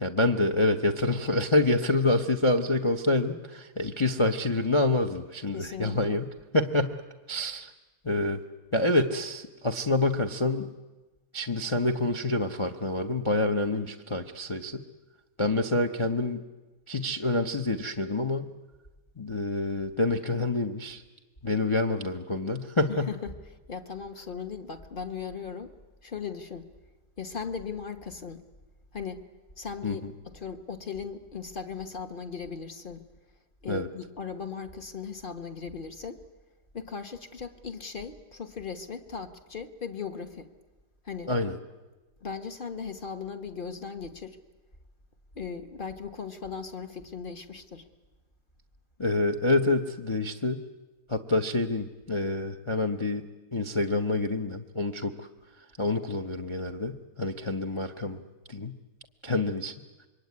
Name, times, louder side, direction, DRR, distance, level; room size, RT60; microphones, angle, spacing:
voice 1, 0.0-7.0 7.3-7.7 8.0-8.4 8.7-10.7 11.3-14.8 15.4-16.4 16.9-18.5 19.2-21.0 21.4-23.1 29.8-30.1 33.7-33.9 41.3-41.6 49.0-50.6 51.1-53.2 53.5-55.3 55.8-58.2 58.5-58.8 59.2-59.7, left 2 dB, 50° left, 7 dB, 0.3 m, -27 dB
voice 2, 5.5-6.2 22.9-23.3 23.7-25.7 26.0-26.7 27.2-28.4 28.9-29.2 29.6-33.0 33.6-36.2 36.7-40.5 41.0-41.3 42.2-44.4 45.3-47.9, left 6 dB, 30° left, 8 dB, 1.1 m, -38 dB
26.0 x 23.0 x 9.6 m, 1.2 s
omnidirectional pair, 2.3 m